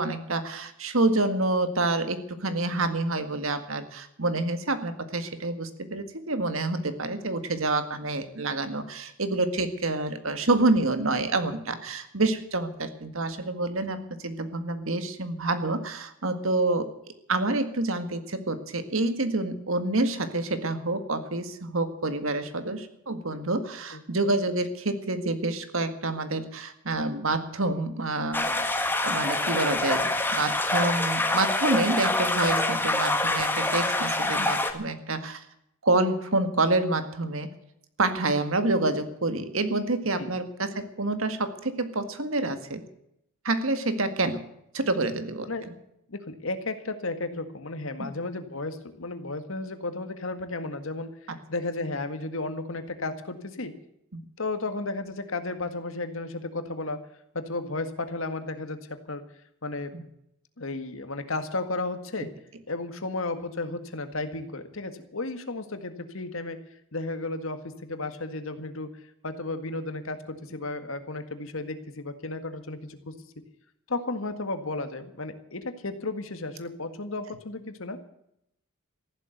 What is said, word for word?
অনেকটা সৌজন্যতার একটুখানি হানি হয় বলে আপনার মনে হয়েছে। আপনার কথায় সেটাই বুঝতে পেরেছি যে মনে হতে পারে যে উঠে যাওয়া কানে লাগানো এগুলো ঠিক আ আ শোভনীয় নয় এমনটা। বেশ চমৎকার কিন্তু আসলে বললেন আপনার চিন্তাভাবনা বেশ ভালো। আ তো এ আমার একটু জানতে ইচ্ছে করছে এই যে জন অন্যের সাথে সেটা হোক অফিস হোক পরিবারের সদস্য হোক বন্ধু, হুম, যোগাযোগের ক্ষেত্রে যে বেশ কয়েকটা আমাদের আ মাধ্যম আ মানে কি বলা যায়? মাধ্যম মাধ্যমে যে একটা ভয়েস নোটের মাধ্যমে, একটা টেক্সট মেসেজের মাধ্যমে, একটা কল ফোন কলের মাধ্যমে পাঠাই আমরা যোগাযোগ করি। এর মধ্যে কি জি। আপনার কাছে কোনটা সবথেকে পছন্দের আছে? থাকলে সেটা কেন? ছোট করে যদি মানে বলতেন। দেখুন একেকটা তো একেক রকম। মানে হ্যাঁ, হুম, মাঝে, মাঝে ভয়েস মানে ভয়েস মেসেজে কথা বলতে খারাপ লাগে এমন না। যেমন আচ্ছা। দেখা যায় হ্যাঁ, আমি যদি অন্য কোনো একটা কাজ করতেছি, হুম, তো তখন দেখা যাচ্ছে কাজের পাশাপাশি একজনের সাথে কথা বলা, হয়তোবা ভয়েস পাঠালে আমার দেখা যাচ্ছে আপনার মানে হুম, এই মানে কাজটাও করা হচ্ছে জি, জি। এবং সময় অপচয় হচ্ছে না টাইপিং করে। ঠিক আছে? ওই সমস্ত ক্ষেত্রে ফ্রি টাইমে দেখা গেল যে অফিস থেকে বাসায় যেয়ে যখন একটু হয়তোবা বিনোদনের কাজ করতেছি বা আ কোনো একটা বিষয় দেখতেছি বা কেনাকাটার জন্য কিছু খুঁজতেছি, তখন হয়তোবা বলা যায়। মানে এটা ক্ষেত্র বিশেষে আসলে পছন্দ অপছন্দ কিছু না।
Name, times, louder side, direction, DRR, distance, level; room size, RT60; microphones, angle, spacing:
voice 1, 0.0-16.9 17.3-28.7 29.0-35.4 35.8-37.5 38.0-42.8 43.4-44.4 44.7-45.5 48.0-48.1 51.3-51.4 54.1-54.2 59.9-60.0, right 2 dB, 75° right, 9 dB, 1.9 m, -27 dB
sound 1, 28.3-34.7, left 2 dB, 10° left, 1.5 m, -26 dB
voice 2, 46.1-53.8 54.4-57.0 57.3-59.2 59.6-59.9 60.6-62.3 62.7-66.6 66.9-68.9 69.2-73.1 73.9-78.0, left 2 dB, 70° left, 9 dB, 1.8 m, -33 dB
14.5 x 11.5 x 8.0 m, 0.77 s
head